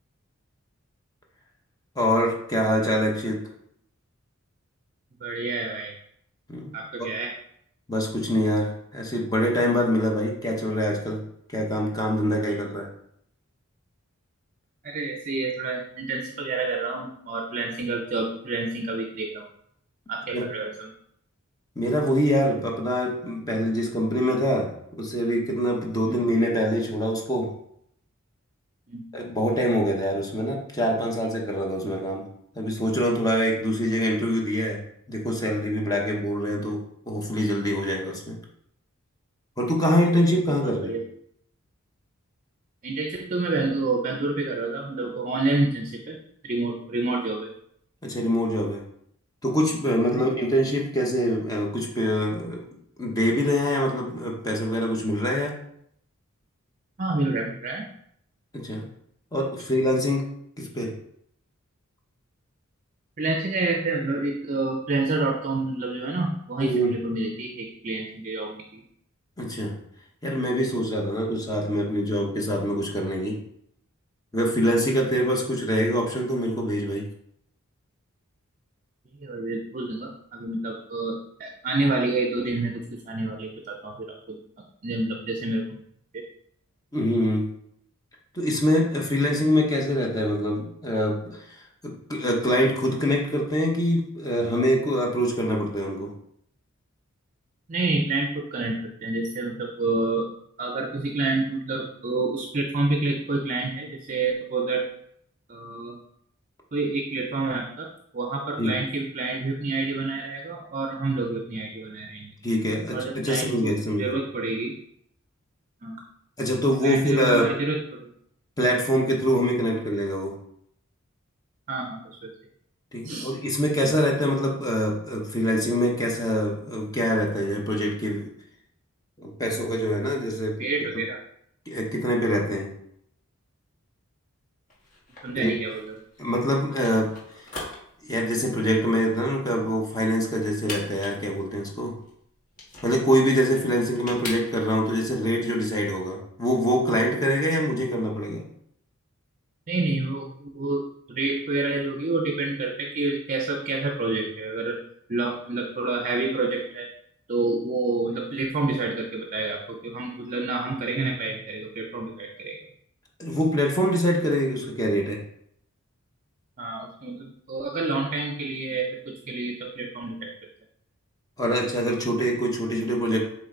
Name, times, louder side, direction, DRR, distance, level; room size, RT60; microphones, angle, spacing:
voice 1, 2.0-3.4 6.5-7.1 7.9-11.2 11.5-12.9 20.3-20.5 21.8-27.5 29.1-32.3 32.5-34.8 35.1-38.4 39.6-40.9 48.0-48.8 49.4-52.6 53.0-55.6 58.5-58.8 59.3-60.3 60.6-60.9 66.6-67.0 69.4-69.7 70.2-73.4 74.3-77.0 86.9-87.5 88.3-96.1 108.6-108.8 112.4-114.2 116.4-117.5 118.6-120.4 122.9-128.3 129.2-130.9 131.7-132.7 135.4-135.5 136.2-137.4 138.1-142.0 142.8-148.4 163.2-165.2 171.4-173.2, equal, 15° left, -1 dB, 1.0 m, -25 dB
voice 2, 5.2-5.9 6.7-7.3 14.8-19.4 20.1-20.9 26.1-26.2 28.9-29.0 40.6-41.0 42.8-47.5 50.1-50.3 57.0-57.9 63.2-68.8 79.2-84.4 84.8-85.8 86.1-86.2 97.7-100.3 100.6-104.9 105.5-106.0 106.7-107.9 108.1-112.3 112.9-113.7 114.0-114.8 115.8-116.0 116.8-118.1 121.7-122.3 123.0-123.3 130.6-131.2 135.2-136.0 149.7-154.8 155.1-156.9 157.3-162.6 166.6-170.3, right 3 dB, 35° right, 3 dB, 0.6 m, -28 dB
sound 1, 134.7-144.9, left 2 dB, 35° left, 1.7 m, -41 dB
7.7 x 3.2 x 3.8 m, 0.71 s
head